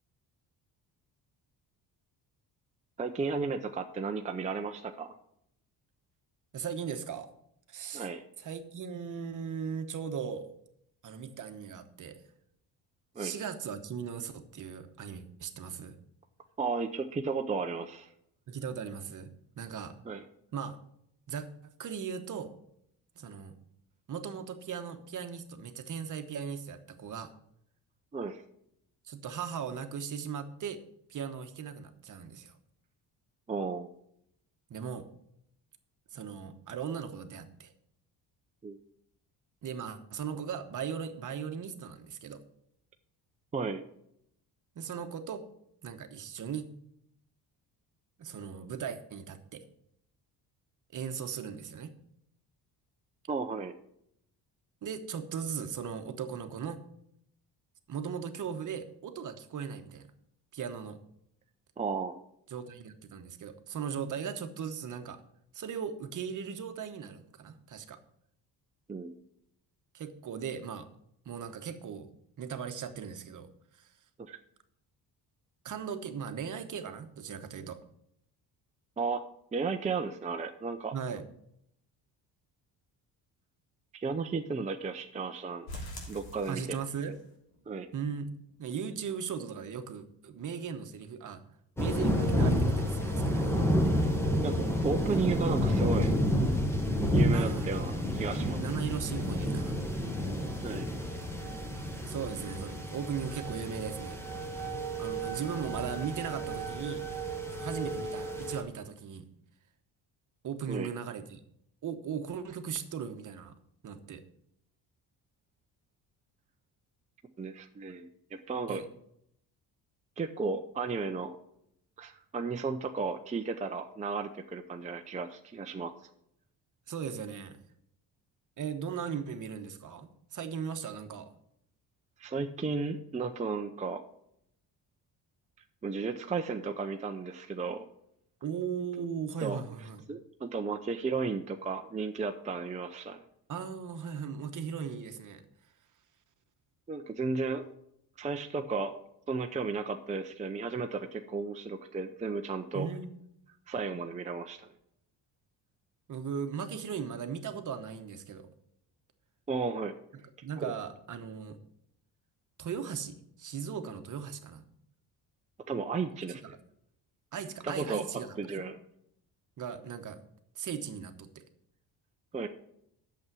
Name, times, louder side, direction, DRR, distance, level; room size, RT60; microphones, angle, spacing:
voice 1, 3.0-5.2 7.9-8.2 13.2-13.3 16.6-18.1 20.1-20.2 28.1-28.4 33.5-33.9 38.6-38.8 43.5-43.8 53.3-53.8 61.8-62.2 68.9-69.2 74.2-74.4 79.0-79.2 79.5-80.9 83.9-85.8 86.1-86.8 87.7-87.9 94.4-96.1 97.1-98.6 100.6-100.9 110.7-110.9 117.4-118.8 120.2-121.4 122.0-125.9 132.2-134.0 135.8-137.8 139.4-139.6 140.1-143.2 146.9-147.6 148.2-149.0 149.3-152.9 153.7-154.7 159.5-159.9 160.6-160.7 165.7-166.6 167.6-168.1 168.4-168.8 172.3-172.5, right 4 dB, 15° right, 5 dB, 0.6 m, -34 dB
voice 2, 6.5-7.3 7.7-8.1 8.4-10.5 11.0-12.2 13.2-15.9 18.5-19.3 19.6-20.0 20.5-20.7 21.3-21.5 21.8-22.5 23.2-23.5 24.1-27.3 29.1-30.8 31.1-32.5 34.7-35.1 36.1-37.7 39.6-42.4 44.8-45.4 45.8-46.7 48.2-49.6 50.9-51.9 54.8-56.8 57.9-60.1 60.5-61.0 62.5-65.2 65.5-68.0 69.9-70.9 71.2-72.1 72.4-73.5 73.7-73.9 75.6-77.8 80.9-81.2 86.5-87.2 87.9-88.3 88.6-91.4 91.8-93.5 97.3-97.7 98.6-99.8 102.1-104.2 105.0-107.0 107.5-109.3 110.4-111.4 111.8-113.5 113.8-114.2 118.7-118.9 126.9-127.6 128.6-131.3 138.4-140.0 143.5-145.4 152.7-153.1 156.1-158.5 160.2-161.6 162.6-164.6 166.3-166.5 167.3-168.6 169.6-170.2 170.5-171.4, right 7 dB, 45° right, 8 dB, 1.1 m, -38 dB
snatching snake eggs, 85.7-87.2 87.5-87.6 88.0-88.1 88.5-88.6, left 1 dB, 60° left, 3.0 m, -44 dB
sound 1, 91.8-108.6, equal, 5° left, 1.3 m, -30 dB
8.6 x 7.0 x 6.1 m, 0.73 s
cardioid pair, 125°, 41 cm